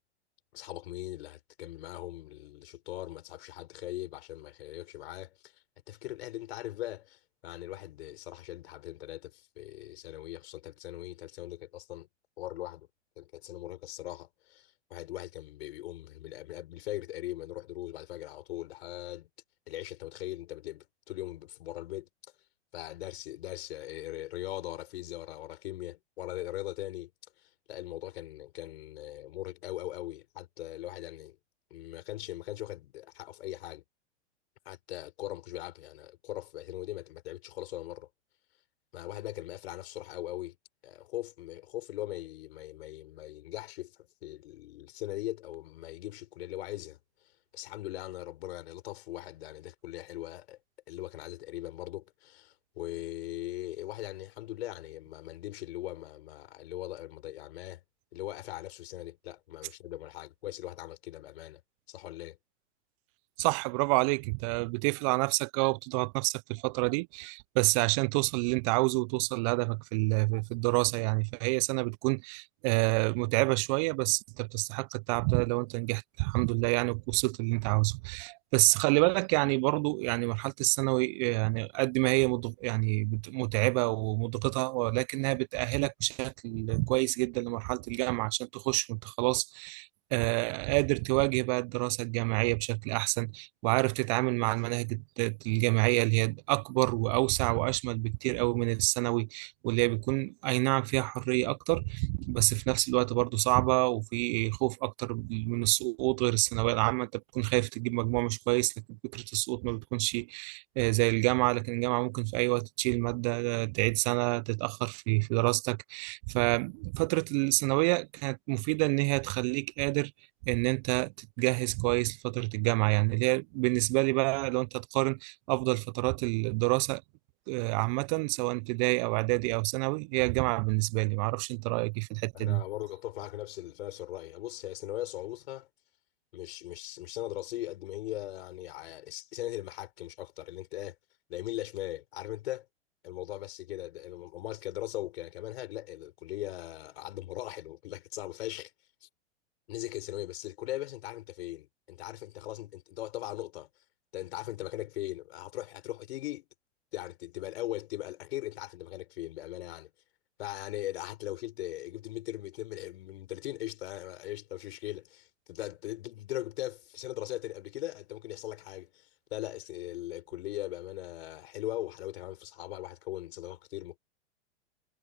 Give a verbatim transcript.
اصحابك مين اللي هتكمل معاهم، الشطار، ما تصاحبش حد خايب عشان ما يخيبكش معاه. التفكير الاهلي انت عارف بقى. يعني الواحد صراحه شد حبتين ثلاثه في ثانويه، خصوصا ثالثه ثانوي. ثالثه ثانوي دي كانت اصلا حوار لوحده. كانت كانت سنه مرهقه الصراحه. واحد واحد كان بي- بيقوم من من قبل الفجر تقريبا، نروح دروس بعد الفجر على طول لحد العشاء. انت متخيل انت بتلاقي طول اليوم في بره البيت، فدرس درس رياضه ورا فيزياء ورا ورا كيمياء ورا رياضه تاني. لا الموضوع كان كان مرهق قوي قوي قوي. حتى الواحد يعني ما كانش ما كانش واخد حقه في اي حاجه. حتى الكوره ما كنتش بيلعبها. يعني الكوره في ثانوي دي ما ما تعبتش خالص ولا مره. مع واحد بقى كان مقفل على نفسه صراحه قوي قوي. خوف خوف اللي هو ما ي- ما ي- ما ي- ما ينجحش في في السنه ديت، او ما يجيبش الكليه اللي هو عايزها. بس الحمد لله يعني ربنا يعني لطف. واحد يعني ده كليه حلوه اللي هو كان عايزها تقريبا برضك. وواحد يعني الحمد لله يعني ما ما ندمش اللي هو ما, ما اللي هو ض- ما ضيع ما اللي هو قافل على نفسه السنه دي. لا ما مش ندم ولا حاجه. كويس الواحد عمل كده بامانه. صح ولا ايه؟ صح، برافو عليك. انت بتقفل على نفسك اه وبتضغط نفسك في الفترة دي، بس عشان توصل اللي انت عاوزه وتوصل لهدفك في ال- في الدراسة يعني. فهي سنة بتكون آه، متعبة شوية، بس انت بتستحق التعب ده لو انت نجحت الحمد لله يعني ووصلت اللي انت عاوزه. بس خلي بالك يعني برضو يعني مرحلة الثانوي يعني قد ما هي مضغ- يعني بت- متعبة ومضغطة، ولكنها بتأهلك بشكل كويس جدا لمرحلة الجامعة عشان تخش وانت خلاص آه، قادر تواجه بقى الدراسة الجامعية بشكل أحسن، وعارف تتعامل مع المناهج الت- الجامعية اللي هي أكبر وأوسع وأشمل بكتير قوي من الثانوي، واللي هي بيكون أي نعم فيها حرية أكتر، بس في نفس الوقت برضو صعبة وفي خوف أكتر من السقوط. غير الثانوية العامة أنت بتكون خايف تجيب مجموع مش كويس، لكن فكرة السقوط ما بتكونش آه، زي الجامعة. لكن الجامعة ممكن في أي وقت تشيل مادة، آه، تعيد سنة، تتأخر في في دراستك. ففترة الثانوية كانت مفيدة إن هي تخليك قادر ان انت تتجهز كويس لفترة الجامعة، يعني اللي هي بالنسبة لي بقى لو انت تقارن افضل فترات الدراسة آه، عامة سواء ابتدائي او اعدادي او ثانوي، هي الجامعة بالنسبة لي. معرفش انت رأيك ايه في الحتة دي. انا برضه اتفق معاك نفس ال- في نفس الراي. بص هي ثانويه صعوبتها مش مش مش سنه دراسيه قد ما هي يعني ع- سنه المحك مش اكتر. اللي انت ايه، لا يمين لا شمال، عارف انت الموضوع بس كده. ده- امال كدراسه وكمنهج لا الكليه عدى مراحل وكلها كانت صعبه فشخ. نزل كده ثانويه بس الكليه بس انت عارف انت فين. انت عارف انت خلاص انت انت طبعا على نقطه. انت انت عارف انت مكانك فين. هتروح هتروح وتيجي يعني ت- تبقى الاول تبقى الاخير. انت عارف انت مكانك فين بامانه يعني. فيعني حتى لو شلت جبت الميد ترم اتنين من من ثلاثين قشطه يعني قشطه مش مشكله. انت انت- انت- انت لو جبتها في سنه دراسيه تاني قبل كده انت ممكن يحصل لك حاجه. لا لا الس- الكليه بامانه حلوه، وحلاوتها كمان في اصحابها. الواحد كون صداقات كتير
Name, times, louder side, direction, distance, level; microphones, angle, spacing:
voice 1, 0.5-12.1 12.4-12.9 13.2-19.3 19.7-22.1 22.7-27.1 27.4-31.4 31.7-33.8 34.6-38.1 38.9-40.5 40.8-47.0 47.5-50.6 50.9-57.8 58.1-61.6 61.9-62.4 132.3-135.7 136.3-140.9 141.3-142.7 143.0-148.7 149.0-149.1 149.7-153.7 154.1-156.4 156.9-159.9 160.4-174.0, left 15 dB, 60° left, 4.9 m, -40 dB
voice 2, 63.4-108.7 109.1-120.1 120.5-127.0 127.5-132.6, right 29 dB, 30° right, 0.4 m, -28 dB
hypercardioid pair, 105°, 35 cm